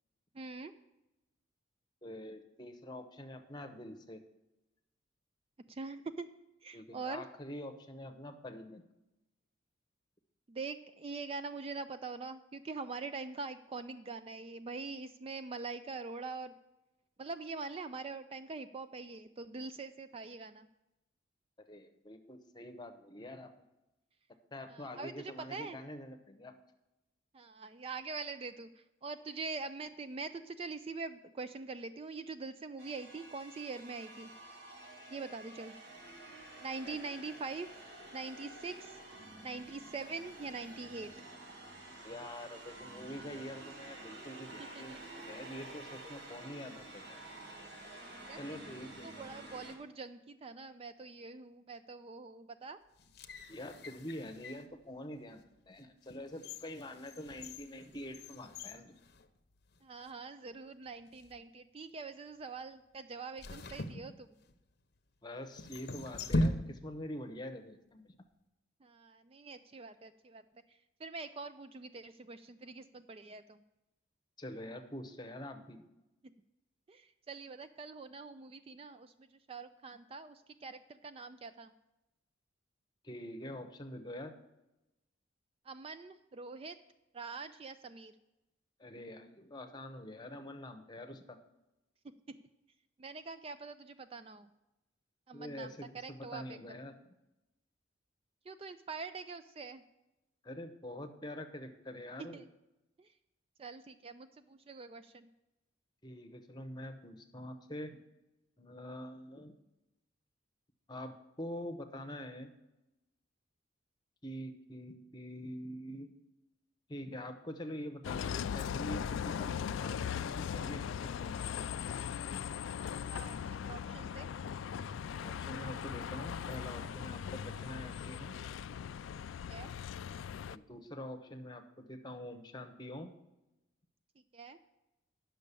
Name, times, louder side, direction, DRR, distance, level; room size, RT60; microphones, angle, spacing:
voice 1, 0.3-0.7 5.7-6.3 6.6-7.2 10.5-16.5 17.2-20.7 24.7-25.8 27.3-34.3 35.1-35.7 36.6-37.7 38.1-39.0 39.4-41.1 44.6-45.0 48.2-52.8 59.8-64.3 68.8-70.4 70.7-73.6 76.9-81.7 85.6-86.8 87.1-88.1 92.0-92.4 93.0-94.5 95.3-96.6 98.5-99.8 102.3-102.5 103.0-103.1 103.6-105.3 123.1-124.3 129.5-129.7 134.3-134.6, right 4 dB, 30° right, 11 dB, 0.3 m, -44 dB
voice 2, 2.0-4.2 6.7-8.8 21.7-23.5 24.5-26.5 36.8-37.0 42.0-45.0 45.3-47.2 48.3-49.2 53.5-58.9 65.2-68.1 74.4-75.8 83.0-84.3 88.8-91.4 95.3-96.9 100.4-102.4 106.0-108.0 108.6-109.6 110.9-112.5 114.2-116.1 116.9-121.7 125.2-128.4 130.5-133.1, left 1 dB, 20° left, 6 dB, 0.9 m, -45 dB
sound 1, 32.8-49.8, right 2 dB, 55° right, 1.8 m, -50 dB
sound 2, 53.0-54.7 55.3-55.5 56.0-59.8 60.1-60.2 61.0-61.4 63.4-64.7 65.5-67.1 67.4-67.5, left 1 dB, 55° left, 0.7 m, -39 dB
Bus, 118.0-130.6, left 8 dB, 80° left, 0.3 m, -39 dB
9.7 x 6.3 x 6.8 m, 0.96 s
head